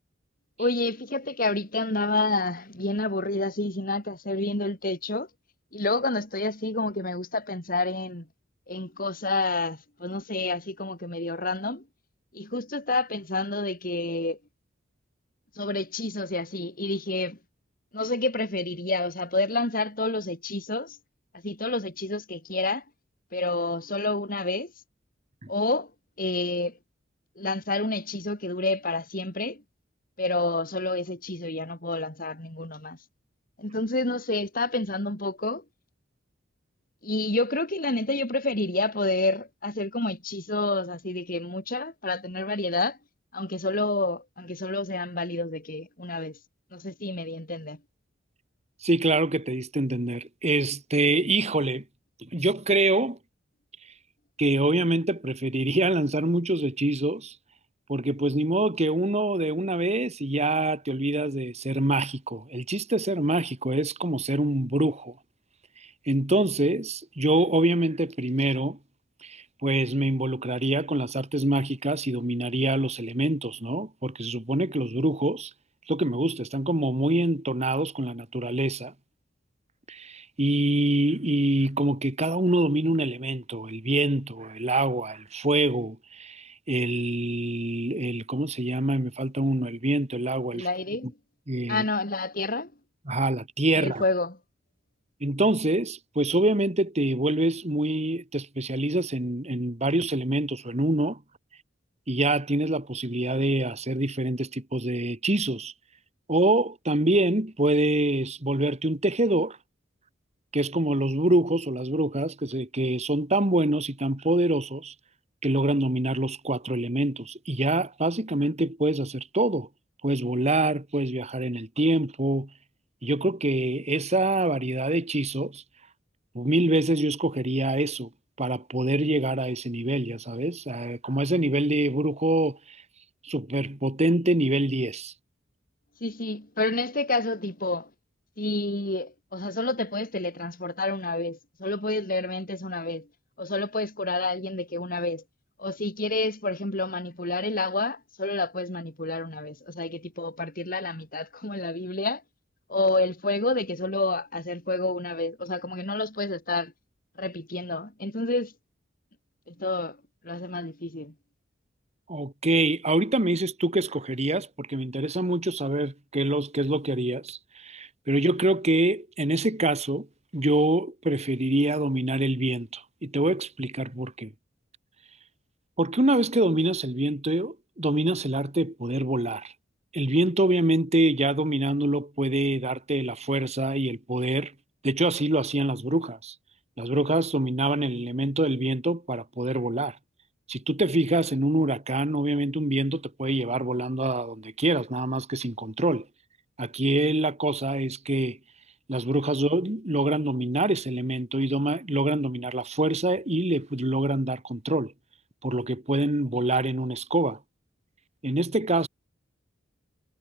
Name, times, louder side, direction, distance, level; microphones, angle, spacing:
voice 1, 0.6-5.3 5.7-8.3 8.7-11.8 12.3-14.4 15.6-17.4 17.9-21.0 21.3-22.8 23.3-24.7 25.5-25.9 26.2-26.7 27.4-29.6 30.2-33.0 33.6-35.6 37.0-43.0 43.3-46.4 46.7-47.8 90.5-91.1 91.7-92.7 93.8-94.4 136.0-137.9 138.4-143.1 143.4-145.2 145.6-152.2 152.7-156.7 157.2-158.5 159.5-160.0 160.2-161.1, left 2 dB, 45° left, 5.3 m, -29 dB
voice 2, 48.8-51.8 52.2-53.2 54.4-57.3 57.9-65.1 66.1-68.8 69.2-75.5 75.9-78.9 79.9-90.7 91.5-91.8 93.1-94.0 95.2-101.2 102.1-105.7 106.3-109.6 110.5-114.9 115.4-119.7 120.0-122.5 123.0-125.6 126.3-128.1 128.4-132.8 133.2-135.1 162.1-170.1 170.3-174.3 175.8-179.5 179.9-184.5 184.8-186.3 186.8-190.0 190.5-196.1 196.6-198.4 198.9-204.9 205.4-207.4 208.2-208.9, right 1 dB, 35° right, 2.4 m, -25 dB
head